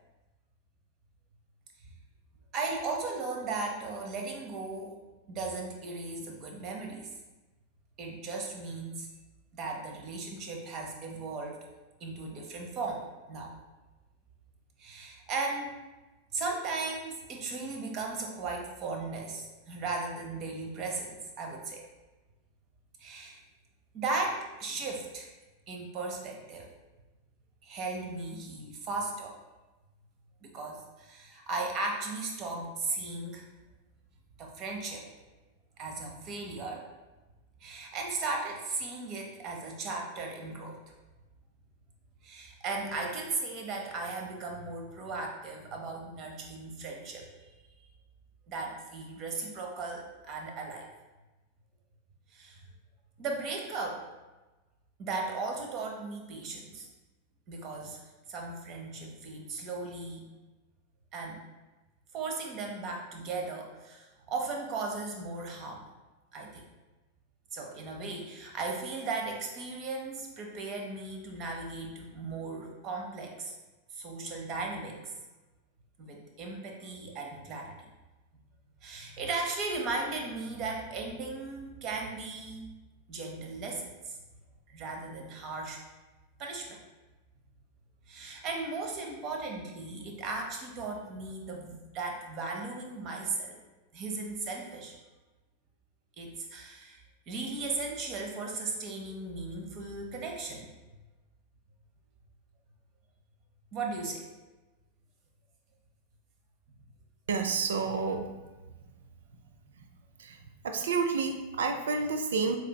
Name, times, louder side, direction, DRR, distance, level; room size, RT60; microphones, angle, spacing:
voice 1, 2.5-4.9 5.3-7.1 8.0-9.1 9.5-11.6 12.0-13.5 14.8-15.7 16.3-21.8 23.0-23.4 23.9-25.3 25.7-26.7 27.6-29.3 30.4-33.5 34.4-35.1 35.8-36.9 37.6-40.8 42.2-47.4 48.5-50.9 52.3-52.6 53.2-54.0 55.0-56.9 57.5-58.0 58.3-60.2 61.1-61.4 62.1-65.8 66.3-66.7 67.5-73.5 73.9-75.1 76.0-77.7 78.8-82.6 83.1-84.2 84.7-85.8 86.4-86.8 88.1-93.6 93.9-94.9 96.2-100.7 103.7-104.3, right 3 dB, 35° right, 2 dB, 0.8 m, -36 dB
voice 2, 107.3-108.3 109.8-109.9 110.2-112.6, right 4 dB, 65° right, 6 dB, 0.4 m, -30 dB
7.0 x 3.0 x 2.2 m, 1.2 s
figure-of-eight pair, 90°, 0 cm